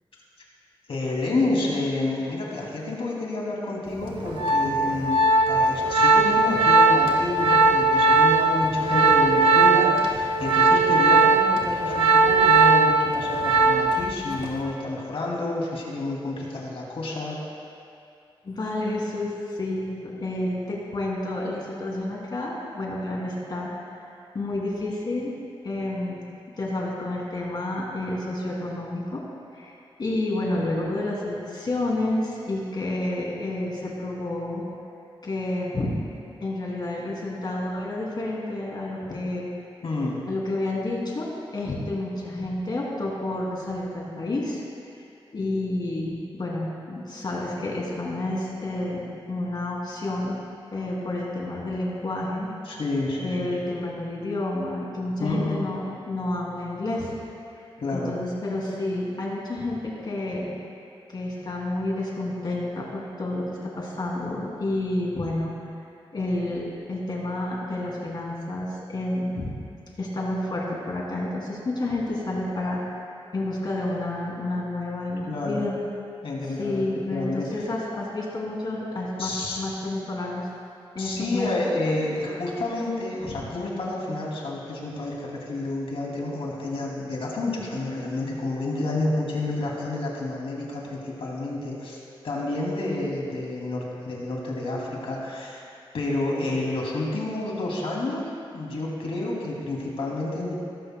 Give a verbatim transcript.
Eh, Lenis, eh, mira que hacía tiempo que quería hablar contigo porque mm, pa- es- sigo viendo aquí en Madrid, ¿no? Que, que siguen llegando mucha gente de Venezuela y entonces quería que me contaras un poco cómo ves tú la situación aquí, si no está mejorando, si sigue muy complicada la cosa. Vale, Jesús, sí, eh, te cuento, la situación acá, bueno, cada vez está muy difícil, em, ya sabes, con el tema eh, socioeconómico. Y bueno, luego de las elecciones y que eh, se probó que en realidad el resultado era diferente a lo que, Mm, a lo que habían dicho, este, mucha gente optó por salir del país. Y bueno, sabes que España es eh, una opción eh, por el tema del lenguaje, sí, sí, sí. el tema del idioma, que mucha gente Ujú, no, no habla inglés. claro. Entonces, pero sí, hay mucha gente que, que está muy descontenta por todo lo que está pasando. Y bueno, el, el tema de las finanzas em, está muy fuerte por acá. Entonces, mucha gente sale para en busca de una, una nueva Claro, vida. entiendo Sí, pero perfectamente. entonces has, has visto muchos has más, más venezolanos en estos Sí, meses. eh, eh, justamente, o sea, aquí en España al final sabes que es un país que ha recibido últimamente, bueno, hace ya, desde hace muchos años realmente, como veinte años, mucha inmigración de Latinoamérica principalmente, también de, de nor- del norte de África, pero en los últimos dos años yo creo que principalmente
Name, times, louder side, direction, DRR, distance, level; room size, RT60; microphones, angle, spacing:
voice 1, 0.9-5.2 5.5-17.4 39.8-40.2 52.6-53.5 55.2-55.7 57.8-58.1 65.1-65.2 75.3-75.6 76.2-76.8 77.1-77.6 79.2-79.6 81.0-92.0 92.2-95.6 95.9-98.2 98.5-100.5, left 2 dB, 75° left, -3 dB, 2.7 m, -29 dB
Organ, 4.0-14.0 14.3-14.6, right 3 dB, 75° right, 1.7 m, -19 dB
voice 2, 18.4-23.7 24.3-25.3 25.6-26.2 26.6-29.2 29.5-29.7 30.0-34.6 35.2-36.0 36.4-39.5 40.3-41.3 41.5-44.6 45.3-50.4 50.7-52.5 53.2-57.1 57.9-60.5 61.1-65.5 66.1-69.5 70.0-72.8 73.3-75.8 76.4-80.5 80.9-81.6 83.3-83.4, left 2 dB, 50° left, -4 dB, 2.8 m, -29 dB
17.5 x 14.0 x 2.3 m, 2.5 s
wide cardioid pair, 125°, 10 cm